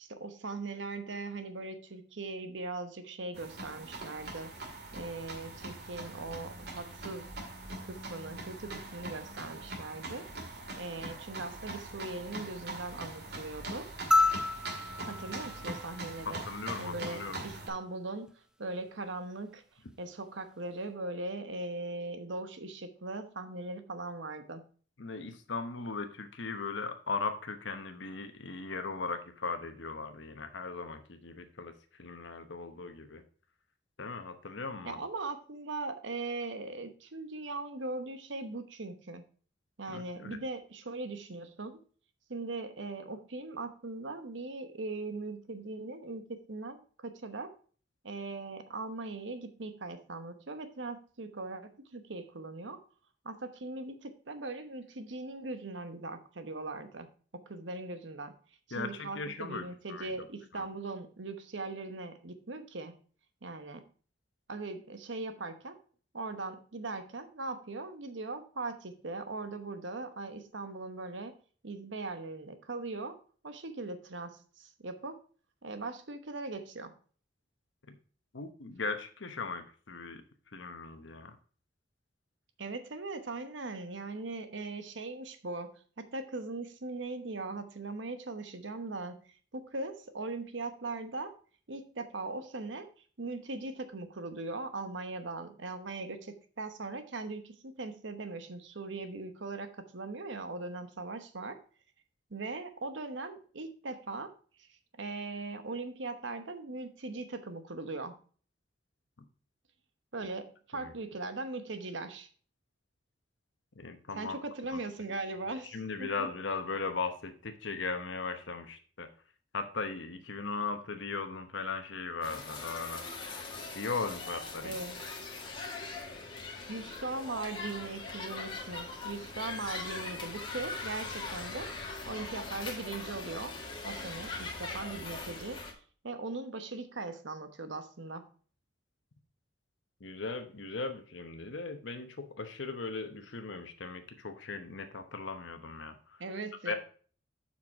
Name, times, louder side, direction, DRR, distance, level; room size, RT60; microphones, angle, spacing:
voice 1, 0.0-4.5 4.9-7.3 7.8-13.9 15.0-16.4 16.8-19.6 20.0-24.6 34.8-39.2 39.8-41.8 42.3-47.5 48.0-52.8 53.2-57.1 57.3-58.3 58.7-62.9 63.4-63.8 64.5-65.8 66.1-71.4 71.6-73.2 73.4-75.2 75.6-76.9 82.6-89.3 89.5-91.3 91.7-92.9 93.2-101.6 102.3-104.3 104.6-104.7 105.0-108.2 110.1-112.3 114.1-116.3 124.6-125.0 126.7-131.7 132.1-133.5 133.8-135.6 136.0-138.2 146.2-146.7, right 3 dB, 75° right, 9 dB, 1.0 m, -40 dB
sound 1, 3.3-17.7, right 2 dB, 60° right, 2.1 m, -43 dB
sound 2, 14.1-16.7 18.3-18.4, left 2 dB, 5° right, 0.4 m, -30 dB
voice 2, 16.3-17.4 25.0-31.7 32.0-33.2 34.0-35.0 39.9-40.4 58.7-60.1 60.5-60.7 77.9-78.0 78.3-80.2 80.5-81.3 110.7-110.9 113.8-114.4 114.7-114.8 115.7-119.1 119.5-123.0 123.7-124.8 140.0-146.2 146.6-146.7, left 4 dB, 75° left, 7 dB, 0.9 m, -38 dB
sound 3, 122.2-135.7, left 3 dB, 25° left, 1.8 m, -41 dB
7.4 x 5.8 x 4.6 m, 0.41 s
head